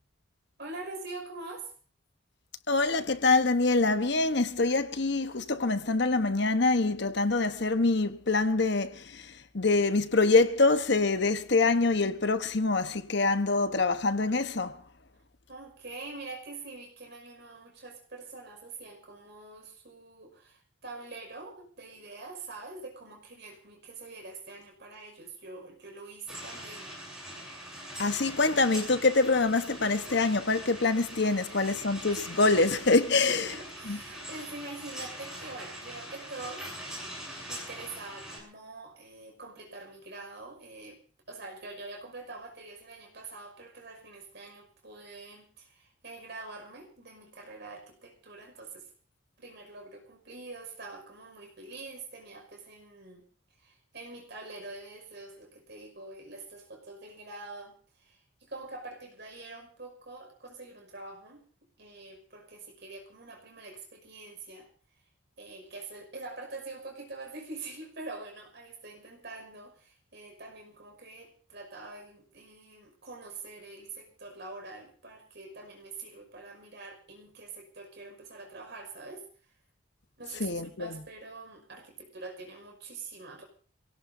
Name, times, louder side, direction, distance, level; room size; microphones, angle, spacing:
voice 1, 0.6-1.7 15.5-26.9 31.3-31.8 33.3-37.2 37.4-41.0 41.3-48.9 49.4-53.3 53.6-61.4 61.8-64.7 65.4-79.2 80.2-83.4, right 3 dB, 55° right, 5.7 m, -45 dB
voice 2, 2.7-14.8 28.0-33.5 33.8-34.0 80.4-81.0, left 3 dB, 55° left, 1.1 m, -25 dB
sound 1, 26.3-38.4, equal, 5° right, 7.5 m, -42 dB
27.0 x 17.5 x 2.7 m
head